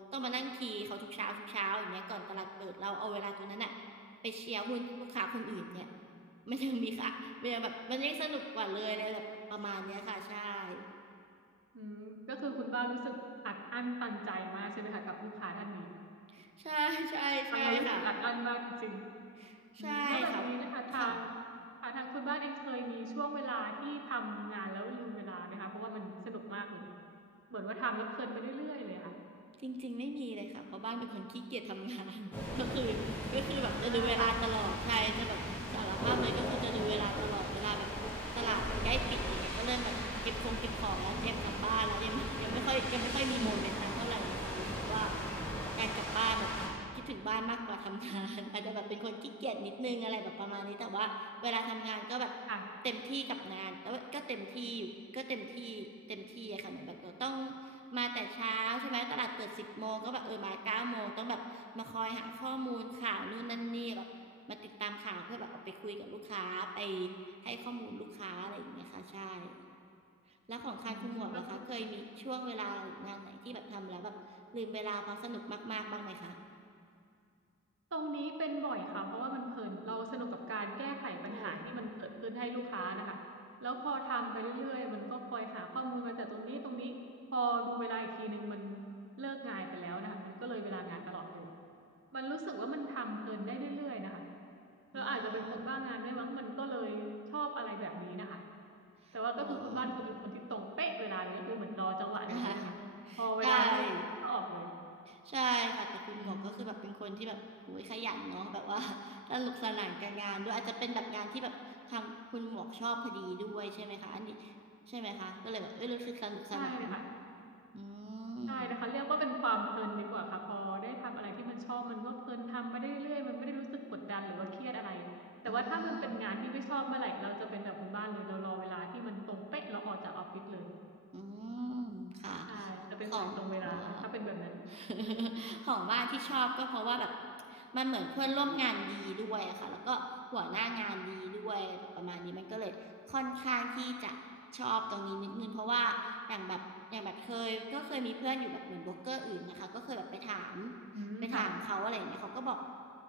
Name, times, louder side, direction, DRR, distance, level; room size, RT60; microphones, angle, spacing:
voice 1, 0.1-3.7 4.2-5.9 6.5-9.2 9.5-10.8 16.3-18.1 19.4-20.5 20.9-21.2 29.6-37.9 38.3-39.9 40.2-45.1 45.8-46.5 46.9-52.3 52.8-64.0 64.5-69.5 70.5-74.1 74.5-76.4 81.2-81.7 94.9-95.7 99.4-100.0 102.3-102.8 103.0-104.1 105.1-107.4 107.7-114.5 114.9-117.0 117.7-118.8 125.5-126.2 131.1-132.7 133.1-133.4 133.6-134.1 134.7-137.1 137.5-144.1 144.5-146.6 146.9-150.7 151.2-152.6, right 3 dB, 30° right, 7 dB, 0.8 m, -38 dB
voice 2, 11.7-13.1 13.4-15.9 17.5-19.0 19.8-21.4 21.8-26.9 27.5-29.1 33.6-34.3 52.5-52.6 70.8-71.4 77.9-83.2 83.6-86.9 87.3-88.8 89.2-91.5 92.1-94.2 94.9-98.4 99.1-102.7 103.2-103.8 104.2-104.7 106.1-106.6 116.5-117.0 118.5-125.0 125.4-130.7 132.5-134.6 150.9-151.4, right 2 dB, 70° right, 5 dB, 1.2 m, -38 dB
sound 1, 32.3-46.7, equal, 10° left, 2.3 m, -38 dB
14.0 x 14.0 x 4.0 m, 2.4 s
head